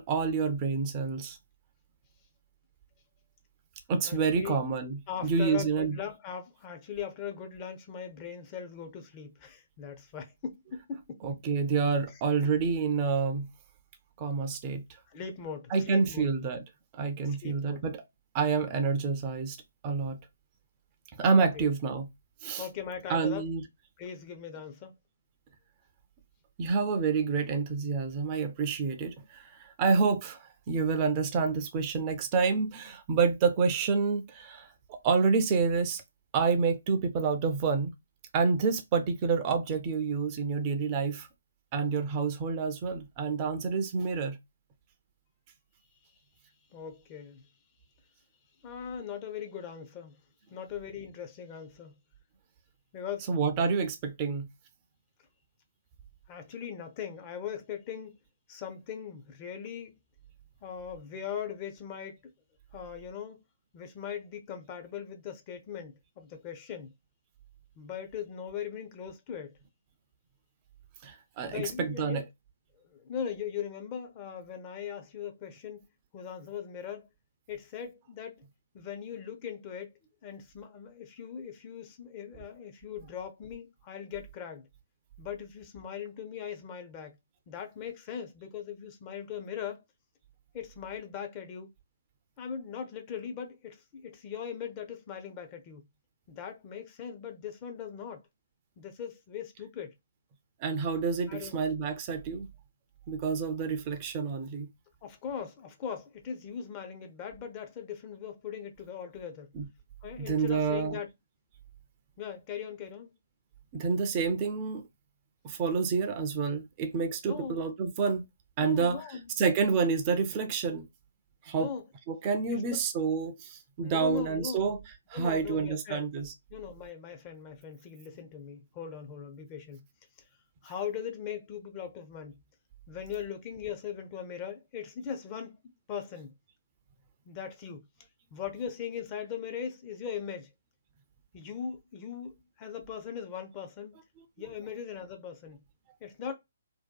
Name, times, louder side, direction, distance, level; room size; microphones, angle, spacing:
voice 1, 0.0-1.4 3.9-6.0 11.2-13.5 14.2-14.8 15.7-16.6 16.9-18.0 18.3-19.6 19.8-20.2 21.2-22.1 22.4-22.6 23.1-23.6 26.6-36.0 36.3-37.9 38.3-41.3 41.7-44.4 53.3-54.5 71.0-72.2 100.6-102.5 103.1-104.7 109.5-109.7 110.2-111.0 113.7-114.8 115.4-118.3 118.6-119.0 119.4-120.9 121.4-121.7 122.1-124.8 125.1-126.3, right 5 dB, 30° right, 0.4 m, -28 dB
voice 2, 4.0-4.6 5.1-11.4 12.1-12.2 15.1-16.3 17.4-17.8 21.3-21.7 22.6-23.4 24.0-24.9 46.7-47.5 48.6-50.2 50.5-52.0 52.9-53.3 56.3-58.2 58.5-60.0 60.6-62.3 62.7-63.4 63.7-66.9 67.8-69.6 71.4-72.2 72.8-77.1 77.5-78.4 78.7-79.9 80.2-84.7 85.2-87.2 87.5-89.8 90.5-91.7 92.4-95.9 96.3-98.2 98.8-99.9 101.3-101.6 105.0-109.5 110.0-111.1 112.2-113.1 117.2-117.6 118.6-119.3 121.5-121.8 122.5-122.8 123.8-124.7 125.1-126.1 126.5-129.9 130.6-132.4 132.9-136.3 137.3-137.9 138.3-140.5 141.3-144.0 144.4-145.6 146.0-146.3, left 7 dB, 25° left, 0.5 m, -40 dB
2.6 x 2.2 x 2.2 m
figure-of-eight pair, 135°, 0 cm